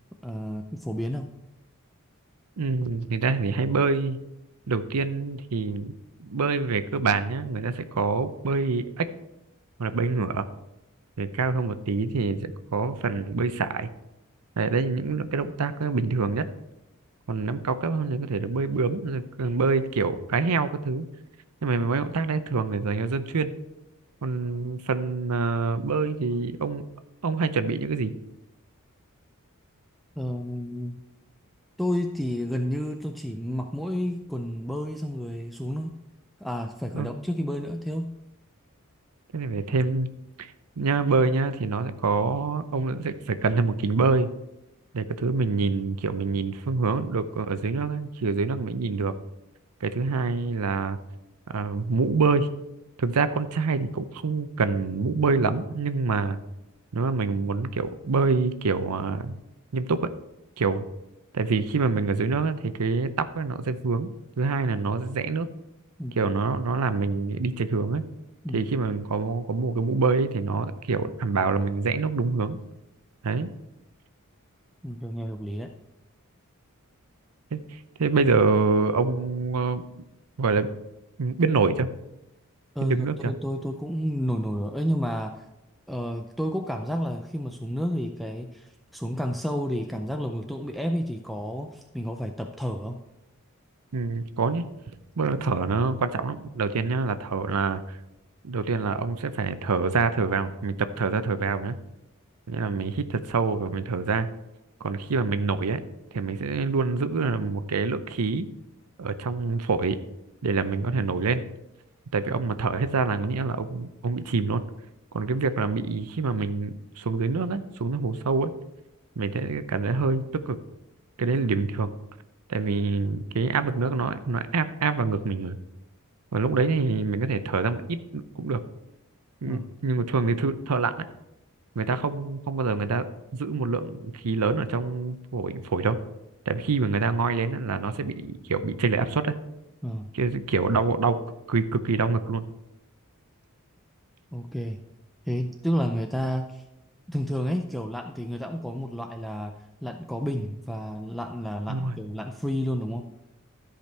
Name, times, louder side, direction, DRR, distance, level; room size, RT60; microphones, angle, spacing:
voice 1, 0.2-1.3 30.2-31.0 31.8-35.9 36.4-38.1 66.0-66.3 68.4-68.7 74.8-75.7 82.8-85.4 85.9-93.0 129.5-129.7 139.8-140.1 144.3-144.8 145.3-146.6 147.1-149.6 149.8-153.0, equal, ahead, 4 dB, 0.4 m, -30 dB
voice 2, 2.6-4.2 4.7-5.9 6.2-9.1 9.8-10.5 11.2-13.9 14.6-16.4 17.3-21.1 21.6-23.5 24.2-26.8 27.2-28.1 36.9-37.1 39.3-40.1 40.4-44.3 44.9-49.1 49.8-51.0 51.5-52.5 53.0-56.4 56.9-59.4 59.7-60.1 60.6-60.9 61.3-63.1 63.3-64.1 64.4-65.5 66.1-68.0 68.5-72.6 73.2-73.5 77.5-77.6 78.0-80.0 80.4-80.7 81.2-81.9 82.8-83.3 93.9-94.7 95.2-97.8 98.4-101.8 102.5-104.3 104.8-105.8 106.1-108.5 109.0-110.0 110.4-111.4 112.1-114.6 115.1-118.5 119.2-120.6 121.2-121.9 122.5-125.6 126.3-128.6 129.4-131.1 131.8-133.1 133.3-136.0 136.5-139.4 140.1-141.2 141.5-142.4 151.7-151.9, right 4 dB, 85° right, 12 dB, 0.6 m, -26 dB
13.5 x 5.1 x 4.5 m, 0.91 s
head